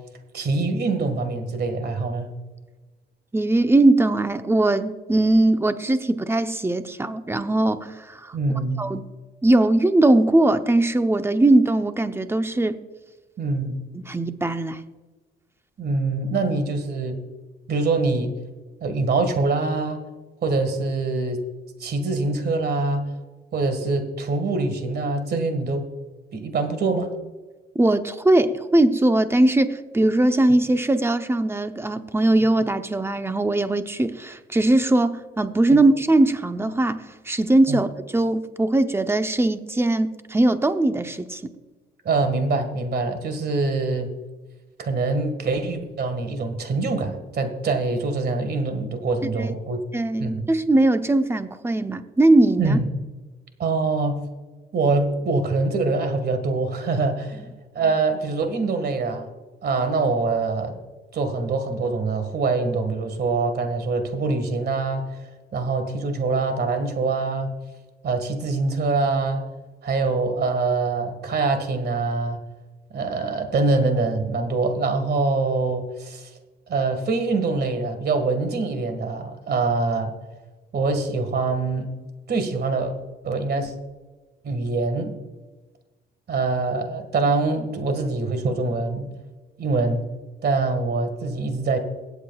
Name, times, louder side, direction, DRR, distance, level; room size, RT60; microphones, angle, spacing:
voice 1, 0.3-2.3 8.3-8.9 13.4-13.8 15.8-17.2 17.7-18.3 18.8-20.0 20.4-21.4 21.8-23.1 23.5-25.8 26.3-27.1 35.7-35.8 37.7-37.8 42.1-44.1 44.8-49.8 50.2-50.5 52.6-52.9 53.6-54.2 54.7-57.4 57.7-59.3 59.6-60.7 61.1-65.1 65.5-67.5 68.0-69.4 69.8-72.4 72.9-76.3 76.7-80.1 80.7-81.9 82.3-82.9 83.2-83.7 84.4-85.1 86.3-89.1 89.6-90.0 90.4-91.8, right 3 dB, 55° right, 7 dB, 1.8 m, -24 dB
voice 2, 3.3-8.3 8.8-9.1 9.4-12.8 13.9-14.8 27.8-37.9 38.1-41.4 49.3-49.5 49.9-52.8 57.4-57.5, right 2 dB, 10° right, 9 dB, 0.8 m, -20 dB
23.0 x 8.1 x 2.4 m, 1.2 s
cardioid pair, 90°, 20 cm